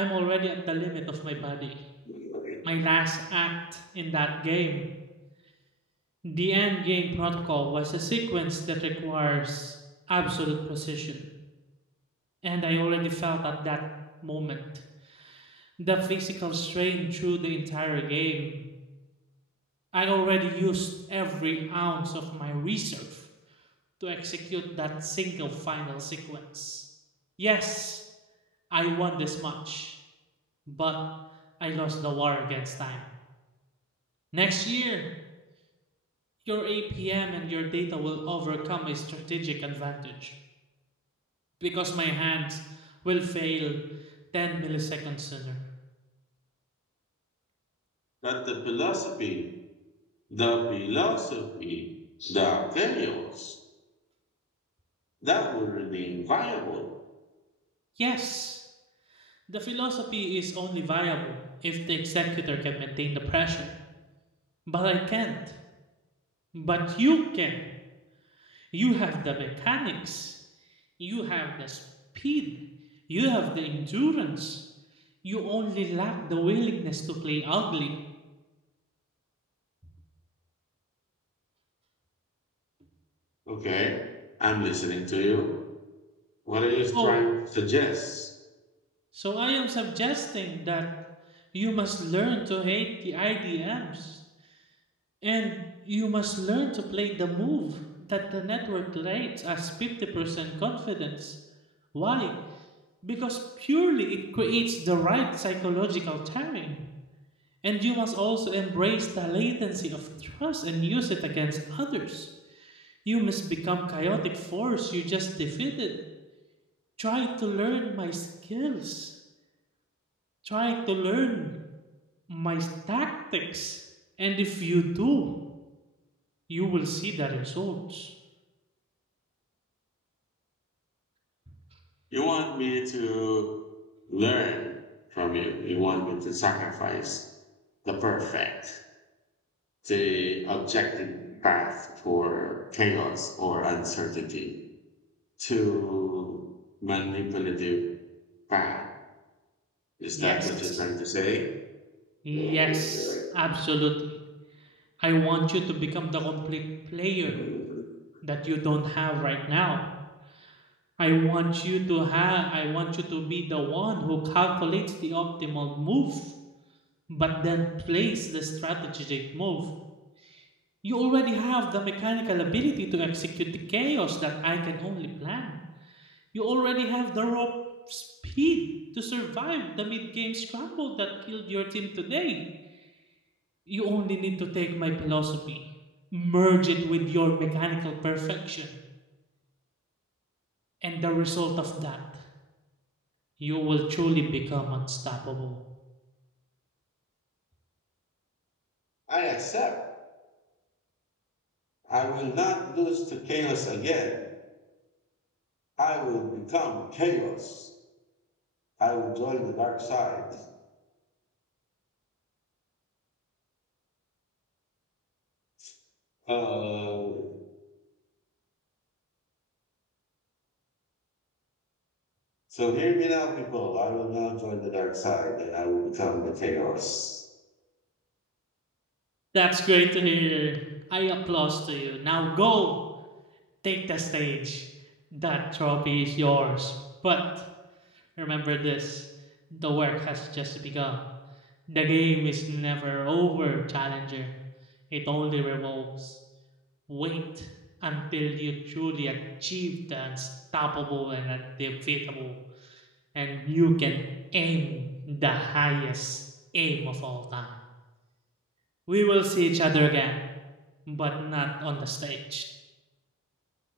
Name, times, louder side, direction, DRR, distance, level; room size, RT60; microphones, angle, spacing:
voice 1, 0.0-1.8 2.6-4.8 6.2-9.8 10.1-11.3 12.4-13.8 14.2-14.6 15.1-18.6 19.9-23.2 24.0-26.8 27.4-28.0 28.7-30.0 30.7-31.0 31.6-33.0 34.3-35.0 36.5-40.3 41.6-43.8 44.3-45.6 58.0-58.6 59.5-61.4 61.6-63.7 64.7-65.6 66.5-67.7 68.5-70.3 71.0-71.8 72.1-72.6 73.1-74.6 75.2-77.9 86.9-87.2 89.1-90.8 91.5-94.2 95.2-101.4 101.9-102.3 103.0-106.8 107.6-112.3 112.6-116.0 117.0-119.1 120.4-121.6 122.3-123.8 124.2-125.3 126.5-128.1 150.2-150.8 152.2-154.2 155.0-157.4 158.2-159.9 160.4-160.5 161.0-166.3 167.1-169.6 170.3-170.4 170.8-175.5 176.3-177.5 177.9-178.7 178.9-182.4 183.7-185.6 186.1-188.7 190.8-192.2 193.4-195.6 229.3-230.6 230.9-232.8 233.6-234.7 235.1-236.7 237.0-237.4 238.2-239.1 239.5-241.0 241.7-244.3 244.9-246.2 246.9-247.5 247.8-252.3 253.1-254.0 254.3-256.2 256.5-257.6 258.9-260.2 260.9-262.4, right 2 dB, 30° right, 3 dB, 2.9 m, -28 dB
voice 2, 2.1-2.6 48.2-49.5 50.3-51.9 52.2-53.6 55.2-56.9 83.5-84.0 84.4-85.5 86.5-88.3 132.1-133.5 134.1-134.7 135.1-137.2 137.8-138.8 139.8-144.5 145.4-146.4 146.8-147.8 148.5-148.9 150.0-151.5 152.3-153.2 157.2-157.8 199.1-199.8 201.9-204.2 205.8-207.7 208.8-210.2 216.3-217.3 222.5-227.2, left 2 dB, 35° left, 3 dB, 4.6 m, -28 dB
28.5 x 22.0 x 8.4 m, 1.2 s
head